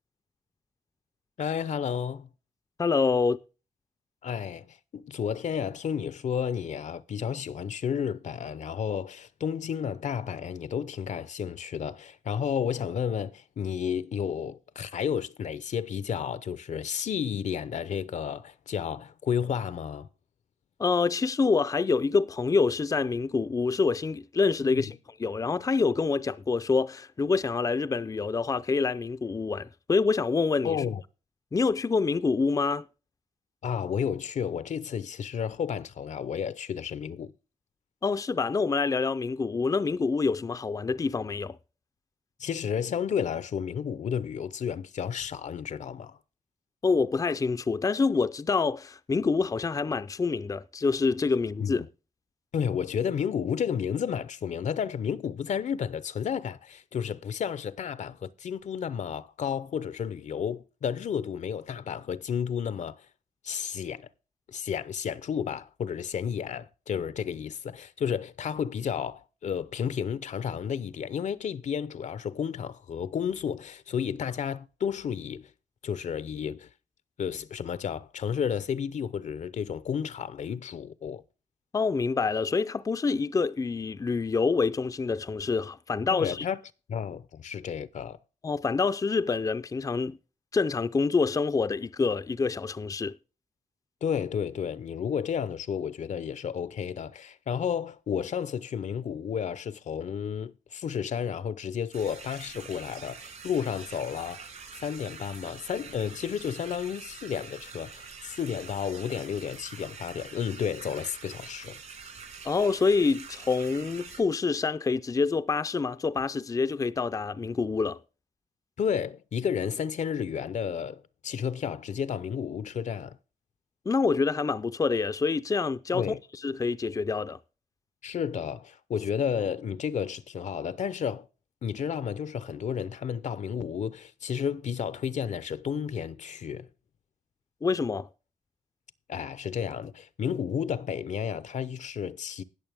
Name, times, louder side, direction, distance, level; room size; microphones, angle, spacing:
voice 1, 1.4-2.3 4.2-20.1 24.6-24.8 30.6-31.0 33.6-37.3 42.4-46.2 51.6-51.7 52.5-63.1 63.4-64.1 64.5-75.5 75.8-76.7 77.2-81.2 86.1-86.6 86.9-88.2 94.0-104.5 104.8-111.8 118.8-123.2 125.9-126.2 128.0-131.3 131.6-136.7 139.1-142.4, left 7 dB, 70° left, 0.7 m, -32 dB
voice 2, 2.8-3.4 20.8-30.8 31.5-32.8 38.0-41.6 46.8-51.8 81.7-86.5 88.4-90.2 90.5-93.2 112.4-118.0 123.9-126.0 126.4-127.4 137.6-138.1, left 4 dB, 25° left, 0.5 m, -26 dB
sound 1, 101.9-114.2, right 5 dB, 65° right, 5.8 m, -45 dB
19.5 x 6.7 x 3.5 m
wide cardioid pair, 120°, 13 cm